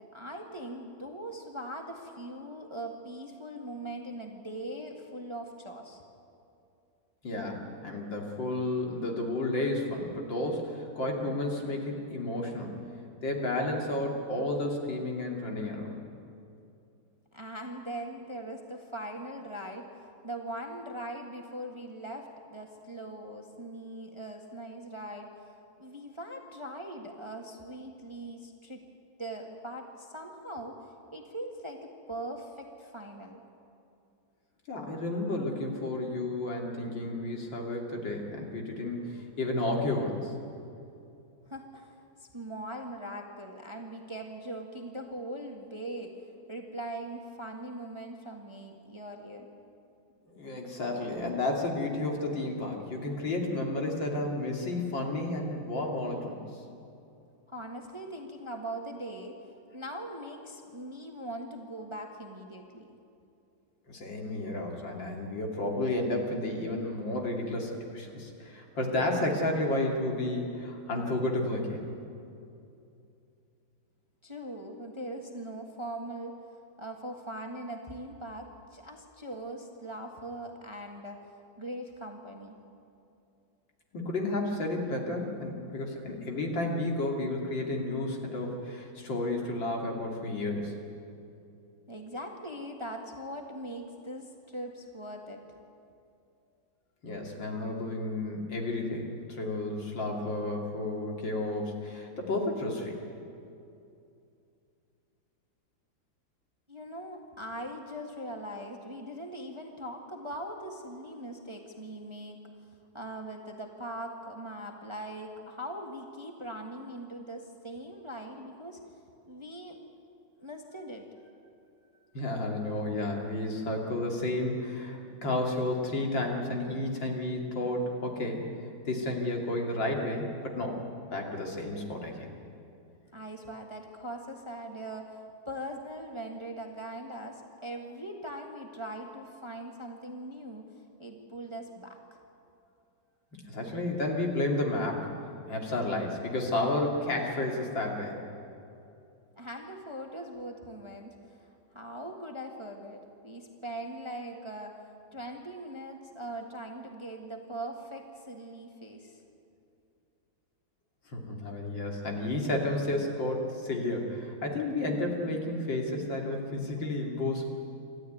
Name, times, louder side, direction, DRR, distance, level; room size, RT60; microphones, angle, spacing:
voice 1, 0.1-6.0 17.3-19.9 20.2-25.5 25.8-28.8 29.2-33.4 41.5-49.5 57.5-59.4 59.7-62.9 74.2-76.4 76.8-81.3 81.6-82.6 91.9-95.4 106.7-118.8 119.3-119.8 120.4-121.1 133.1-142.0 149.4-154.8 155.1-159.2, right 1 dB, 15° right, 2 dB, 1.5 m, -41 dB
voice 2, 7.2-12.8 13.2-15.9 34.7-40.3 50.3-56.5 63.9-71.9 83.9-90.8 97.0-103.0 122.1-128.4 128.8-130.8 131.1-132.3 143.3-145.1 145.5-148.2 161.1-167.5, left 2 dB, 65° left, 1 dB, 3.3 m, -32 dB
27.5 x 13.5 x 9.4 m, 2.6 s
omnidirectional pair, 2.2 m